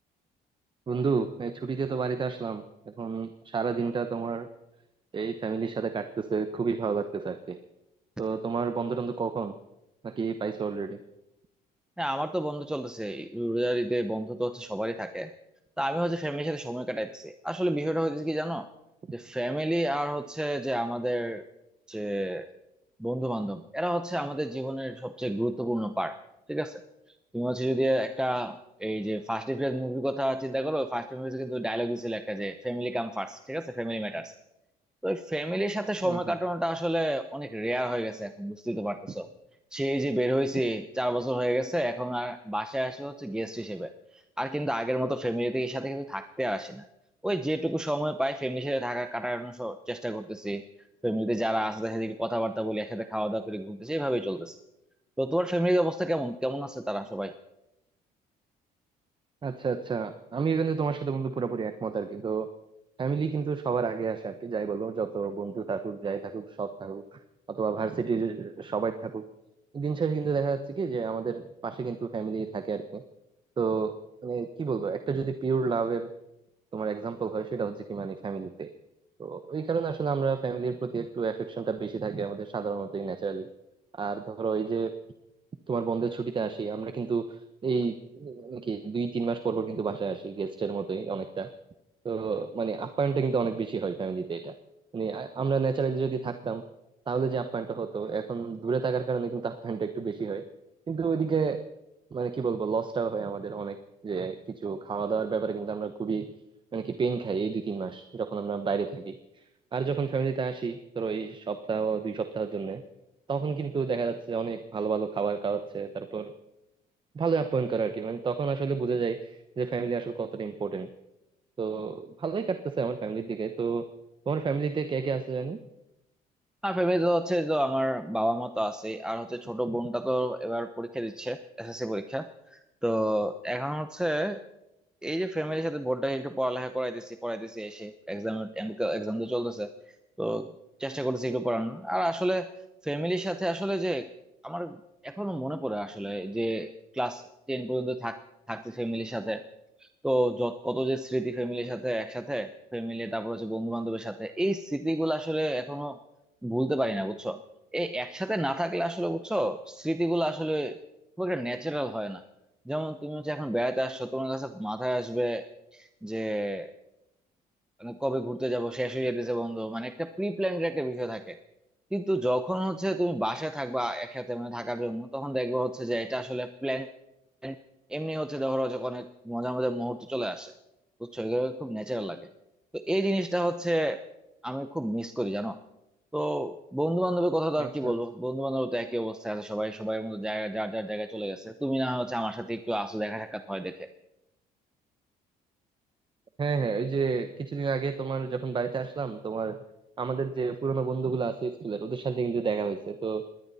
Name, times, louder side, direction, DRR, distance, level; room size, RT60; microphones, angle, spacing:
voice 1, 0.9-4.5 5.1-7.6 8.2-9.5 10.0-11.0 36.0-36.2 59.4-62.5 63.0-67.2 67.5-69.2 69.7-73.0 73.6-73.9 74.2-76.1 76.7-78.7 79.2-83.5 83.9-84.9 85.7-91.5 92.0-94.5 94.9-96.6 97.1-100.4 100.9-101.6 102.1-103.8 104.0-106.3 106.7-109.1 109.7-112.8 113.3-116.3 117.1-120.9 121.6-123.8 124.3-125.6 187.6-187.9 196.4-199.6 200.0-203.2, right 5 dB, 30° right, 10 dB, 1.0 m, -30 dB
voice 2, 12.0-15.3 15.8-18.7 19.1-21.4 21.9-22.5 23.0-26.2 26.5-26.8 27.3-34.4 35.0-39.3 39.7-46.8 47.2-50.6 51.0-54.6 55.2-57.3 126.6-134.4 135.0-139.7 140.2-140.5 140.8-142.5 142.8-144.1 144.4-147.2 147.5-148.2 148.5-149.4 149.8-156.0 156.4-157.4 157.7-160.8 161.2-162.2 162.7-165.4 165.7-166.7 167.8-171.4 171.9-176.9 177.4-177.6 177.9-180.5 181.0-182.3 182.7-184.0 184.4-185.6 186.1-193.9, right 1 dB, 5° right, 9 dB, 0.7 m, -30 dB
20.5 x 16.5 x 4.2 m, 0.90 s
cardioid pair, 110°, 17 cm